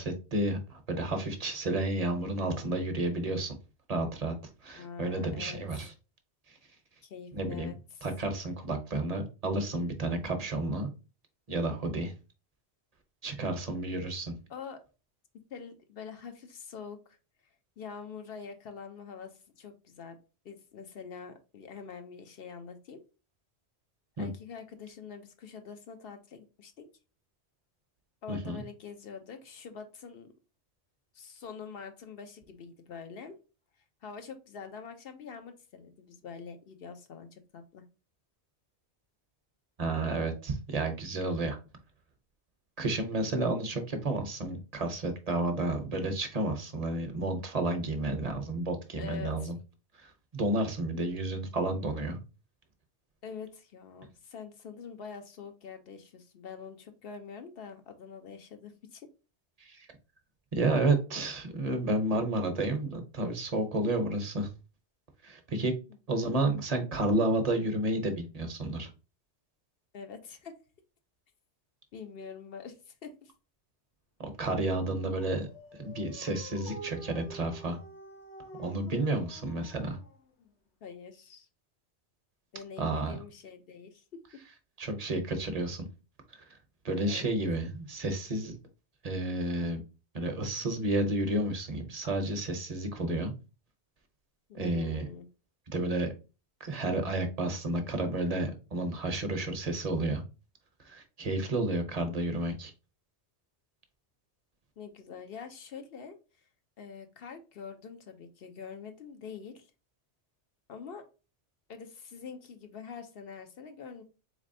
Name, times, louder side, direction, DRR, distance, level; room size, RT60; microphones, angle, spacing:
voice 1, 0.0-3.5 3.9-4.4 4.6-5.9 7.3-7.7 8.0-10.9 11.5-12.1 13.2-14.3 24.2-24.3 28.3-28.6 39.8-41.6 42.8-49.5 50.0-50.1 50.3-52.2 59.7-59.9 60.5-64.5 65.2-65.7 66.1-68.9 74.2-75.5 75.8-77.8 78.6-80.0 82.8-83.2 84.8-85.8 86.8-88.5 89.0-89.8 90.1-93.3 94.5-95.0 95.7-96.1 96.6-100.2 100.9-102.7, right 2 dB, 40° right, 6 dB, 0.7 m, -31 dB
voice 2, 4.7-5.9 7.0-8.1 14.5-14.8 15.5-17.2 17.8-20.2 20.4-23.0 24.2-26.9 28.2-30.3 31.1-33.4 34.0-37.8 48.9-49.5 53.2-59.0 69.9-70.5 71.9-73.3 80.8-81.5 82.5-84.0 87.0-87.3 94.5-95.3 104.8-106.5 106.8-109.7 110.7-111.0 111.7-114.0, left 6 dB, 60° left, 7 dB, 0.8 m, -45 dB
Dog, 74.9-80.5, equal, 80° left, 1.1 m, -48 dB
4.1 x 3.3 x 2.6 m, 0.31 s
omnidirectional pair, 1.2 m